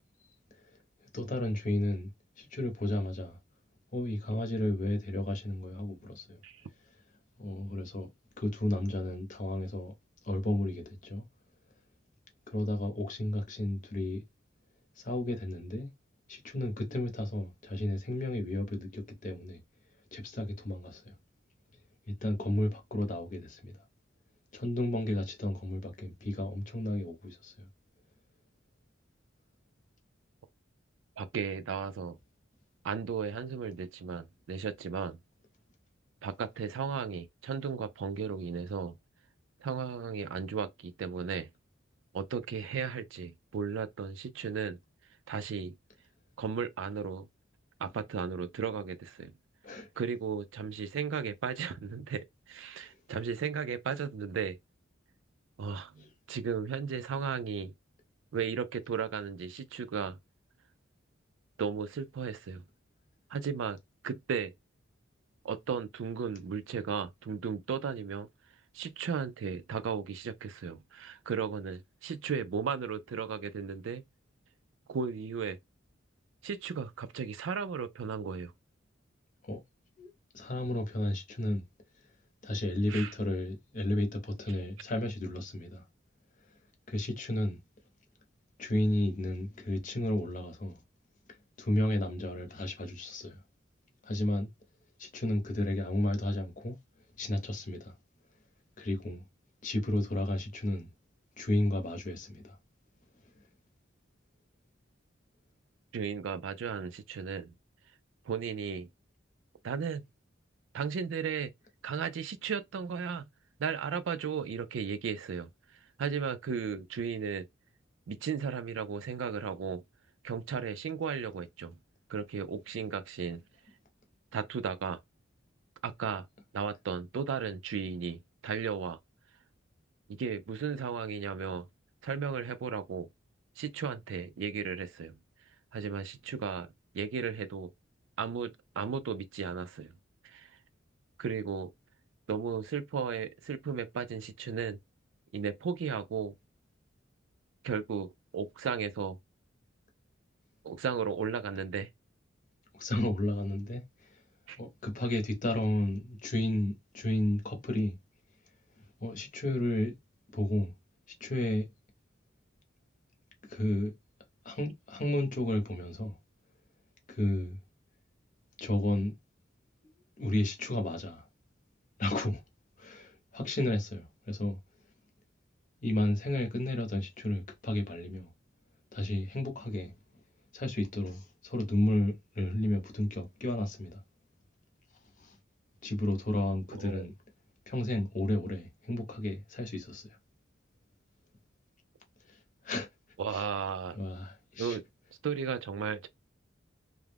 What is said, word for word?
또 다른 주인은 실주를 보자마자 어, 이 강아지를 왜 데려가시는 거예요? 하고 물었어요. 어, 그래서 그 두 남자는 당황해서 얼버무리게 됐죠. 그러다가 옥신각신 둘이 싸우게 됐는데 시추는 그 틈을 타서 자신의 생명의 위협을 느꼈기 때문에 잽싸게 도망갔어요. 일단 건물 밖으로 나오게 됐습니다. 천둥번개가 치던 건물 밖엔 비가 엄청나게 오고 있었어요. 밖에 나와서 안도의 한숨을 냈지만, 내셨지만, 바깥의 상황이 천둥과 번개로 인해서 상황이 안 좋았기 때문에 어떻게 해야 할지 몰랐던 시추는 다시 건물 안으로, 아파트 안으로 들어가게 됐어요. 그리고 잠시 생각에 빠졌는데, 잠시 생각에 빠졌는데, 어, 지금 현재 상황이 왜 이렇게 돌아가는지 시추가 너무 슬퍼했어요. 하지만 그때 어떤 둥근 물체가 둥둥 떠다니며 시추한테 다가오기 시작했어요. 그러고는 시추의 몸 안으로 들어가게 됐는데 그 이후에 시추가 갑자기 사람으로 변한 거예요. 어? 사람으로 변한 시추는 다시 엘리베이터를 엘리베이터 버튼을 살며시 눌렀습니다. 그 시추는 주인이 있는 그 층으로 올라가서 두 명의 남자를 다시 마주쳤어요. 하지만 시추는 그들에게 아무 말도 하지 않고 지나쳤습니다. 그리고 집으로 돌아간 시추는 주인과 마주했습니다. 주인과 마주한 시추는 본인이 나는 당신들의 강아지 시추였던 거야. 날 알아봐줘. 이렇게 얘기했어요. 하지만 그 주인은 미친 사람이라고 생각을 하고 경찰에 신고하려고 했죠. 그렇게 옥신각신 다투다가 아까 나왔던 또 다른 주인이 달려와 이게 무슨 상황이냐며 설명을 해보라고 시추한테 얘기를 했어요. 하지만 시추가 얘기를 해도 아무, 아무도 믿지 않았어요. 그리고 너무 슬퍼에, 슬픔에 빠진 시추는 이내 포기하고 결국 옥상에서 옥상으로 올라갔는데 옥상으로 올라갔는데 어, 급하게 뒤따라온 주인 주인 커플이 어, 시추를 보고 시추의 그 항, 항문 쪽을 보면서 그 저건 우리의 시추가 맞아 라고 확신을 했어요. 그래서 이만 생을 끝내려던 시추를 급하게 말리며 다시 행복하게 살 수 있도록 서로 눈물을 흘리며 부둥켜 껴안았습니다. 집으로 돌아온 그들은 평생 오래오래 행복하게 살 수 있었어요. 와, 와, 이 스토리가 정말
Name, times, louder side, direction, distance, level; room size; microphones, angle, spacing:
voice 1, 1.1-2.1 2.4-3.4 3.9-6.4 7.4-8.1 8.4-9.9 10.2-11.2 12.5-14.2 15.0-15.9 16.3-19.6 20.1-21.1 22.2-23.7 24.5-27.7 49.6-49.9 79.4-79.6 80.0-81.6 82.4-85.8 86.9-87.6 88.6-90.8 91.6-93.4 94.0-94.5 95.0-96.8 97.2-97.9 98.8-99.2 99.6-100.9 101.4-102.6 152.7-153.8 154.6-158.0 159.0-159.9 160.3-160.7 161.2-161.7 163.5-163.9 164.4-166.2 167.1-167.6 168.6-169.1 169.8-171.3 172.0-172.4 172.8-174.6 175.8-178.3 178.9-179.9 180.5-184.0 185.2-185.4 185.8-187.1 187.7-190.0 192.6-192.9 193.3-193.4 194.0-194.8, left 1 dB, 45° left, 0.7 m, -32 dB
voice 2, 31.2-32.2 32.8-35.2 36.2-39.0 39.6-41.5 42.1-44.8 45.3-45.8 46.4-47.3 47.8-49.3 50.0-54.6 55.6-57.7 58.3-60.2 61.6-62.6 63.3-63.8 64.0-64.5 65.4-68.3 68.7-74.0 74.9-75.6 76.4-78.5 82.9-83.1 105.9-107.5 108.3-108.9 109.6-110.0 110.7-111.5 111.8-113.3 113.6-115.5 116.0-117.5 118.1-119.8 120.2-121.8 122.1-123.4 124.3-125.0 125.8-126.3 126.5-129.0 130.1-131.6 132.0-133.1 133.6-135.2 135.7-136.7 136.9-137.7 138.2-139.9 140.2-140.5 141.2-141.7 142.3-144.8 145.3-146.3 147.6-149.2 150.6-151.9 154.5-154.6 186.7-187.0 193.2-194.0 194.6-194.8 195.2-196.1, right 6 dB, 75° right, 0.4 m, -35 dB
2.3 x 2.1 x 3.2 m
head